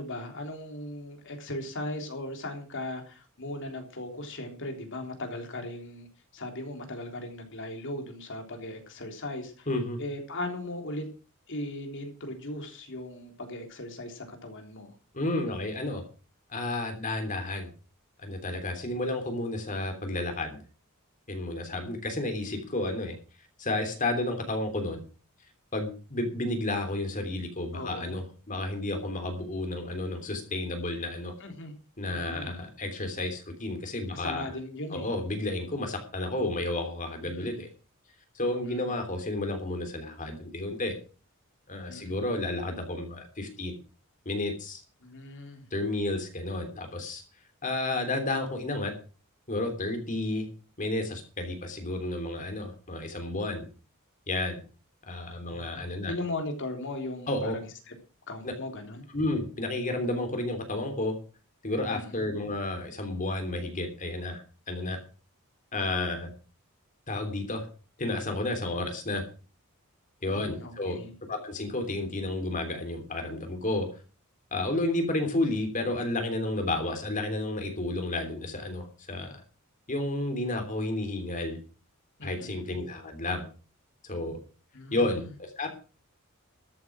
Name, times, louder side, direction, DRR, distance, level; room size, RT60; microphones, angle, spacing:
voice 1, 0.0-6.1 6.3-9.7 10.0-11.1 11.5-15.0 27.7-28.2 31.4-31.7 32.1-32.6 34.1-35.1 37.2-37.6 38.6-39.0 41.9-42.2 45.0-45.7 55.5-57.9 58.3-59.1 61.9-62.2 70.2-71.1 82.2-82.6 84.7-85.3, left 1 dB, 60° left, 4 dB, 3.5 m, -38 dB
voice 2, 9.7-10.0 15.1-16.0 16.5-17.7 18.2-20.6 21.3-23.2 23.6-25.0 25.7-31.3 32.0-34.5 34.9-37.7 38.3-40.9 41.7-43.8 44.2-44.8 45.7-47.2 47.6-48.9 49.5-50.5 50.8-53.7 54.3-54.6 55.1-56.1 57.3-57.5 58.4-58.5 59.1-61.1 61.6-65.0 65.7-66.3 67.1-67.6 68.0-69.3 70.2-71.0 71.3-73.8 74.5-79.3 79.9-81.6 82.2-83.5 84.0-84.4 84.9-85.7, left 2 dB, 35° left, 5 dB, 3.2 m, -31 dB
13.5 x 8.6 x 6.2 m, 0.36 s
head